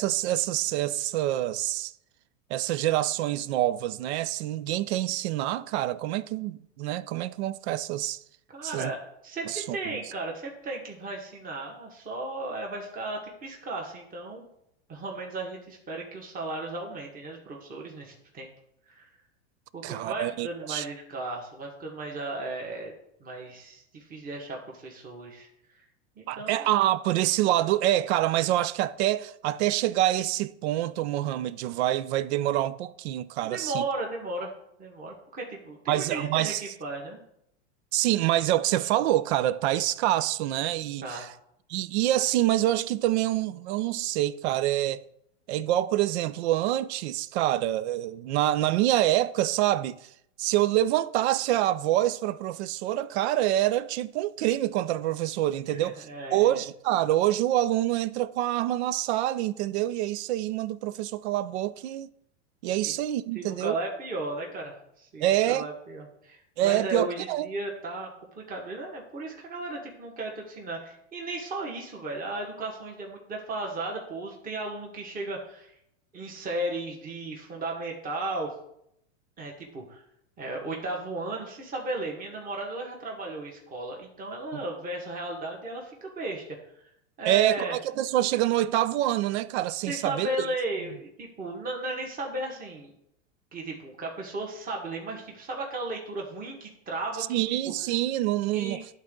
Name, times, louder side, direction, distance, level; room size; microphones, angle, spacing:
voice 1, 0.0-1.9 2.5-8.2 8.6-8.9 9.4-10.0 19.8-20.9 26.3-33.8 35.9-36.6 37.9-41.3 41.7-45.0 45.5-50.1 50.4-62.1 62.6-63.8 65.2-65.7 66.6-67.5 84.5-84.6 87.2-90.5 97.3-98.8, right 14 dB, 60° right, 0.5 m, -26 dB
voice 2, 8.5-14.4 14.9-18.5 18.9-19.1 19.7-22.9 23.2-25.5 26.2-26.7 33.4-34.5 34.8-37.2 41.0-41.3 55.6-56.6 62.8-62.9 63.3-68.1 68.3-75.7 76.1-78.5 79.4-80.0 80.4-86.4 87.2-87.8 89.9-92.9 93.5-97.4 98.5-98.8, right 2 dB, 25° right, 1.5 m, -35 dB
11.0 x 4.0 x 3.7 m
hypercardioid pair, 120°, 37 cm